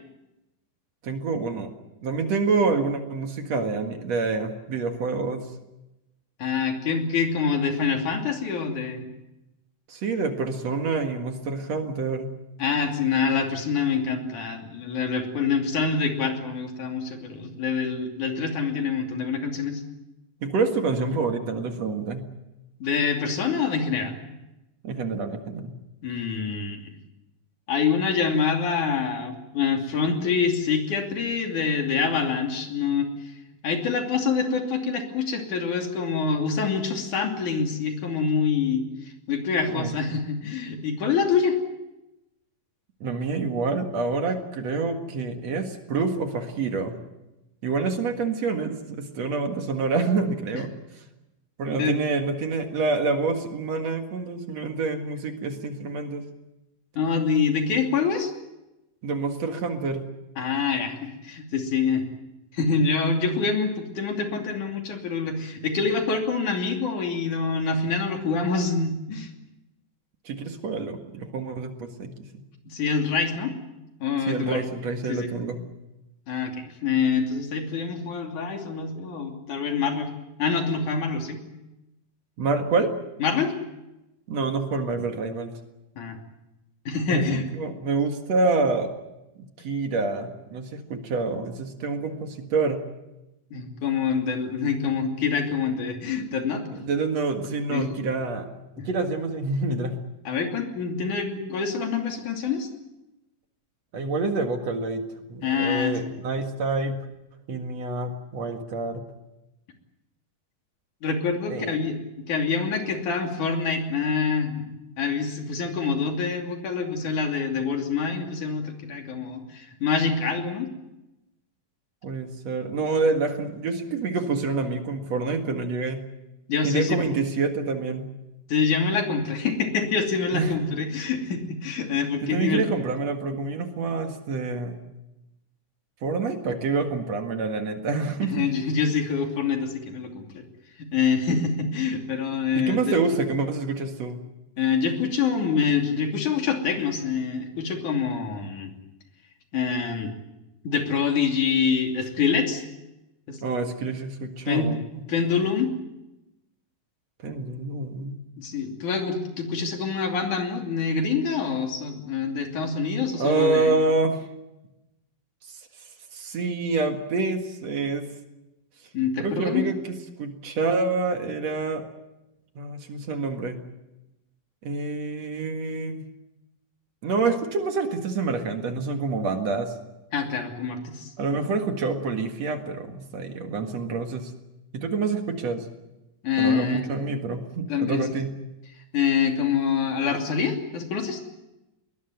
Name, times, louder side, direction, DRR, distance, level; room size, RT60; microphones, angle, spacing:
voice 1, 1.0-1.7 2.0-5.5 9.9-12.3 20.4-22.2 24.8-25.7 39.7-40.2 43.0-47.0 47.6-50.7 51.6-56.3 59.0-60.1 70.3-72.4 74.3-75.6 82.4-83.0 84.3-85.5 87.1-88.9 89.6-92.8 96.7-98.5 98.8-100.0 103.9-107.0 107.5-109.0 111.5-111.8 122.0-126.0 126.6-128.1 130.3-130.8 132.2-134.8 136.0-138.5 142.5-144.2 153.4-155.0 157.2-158.2 163.2-164.2 166.1-168.1 169.2-171.8 172.6-173.6 174.6-176.0 177.0-179.8 181.2-184.3 184.7-185.7 186.4-188.3, right 3 dB, 60° right, 5 dB, 2.9 m, -27 dB
voice 2, 6.4-9.0 12.6-19.8 22.8-24.2 26.0-26.9 27.7-33.1 33.6-38.8 39.3-41.6 51.7-52.0 57.0-58.3 60.4-62.0 62.5-69.3 72.7-73.5 74.0-74.6 75.1-75.3 76.3-80.1 80.4-81.4 83.2-83.5 86.0-86.2 86.9-87.5 93.5-96.6 97.7-97.9 98.8-98.9 100.3-102.7 105.4-105.9 111.0-114.7 115.0-120.7 126.5-127.0 128.5-132.6 138.2-140.4 140.8-143.0 144.6-148.7 149.5-150.1 150.6-152.6 153.3-153.4 154.5-154.8 155.1-155.7 158.4-163.8 168.9-169.6 180.1-181.4 186.2-186.9 187.7-188.1 188.9-191.2, left 5 dB, 70° left, 3 dB, 4.3 m, -26 dB
21.5 x 20.0 x 9.4 m, 0.95 s
omnidirectional pair, 3.6 m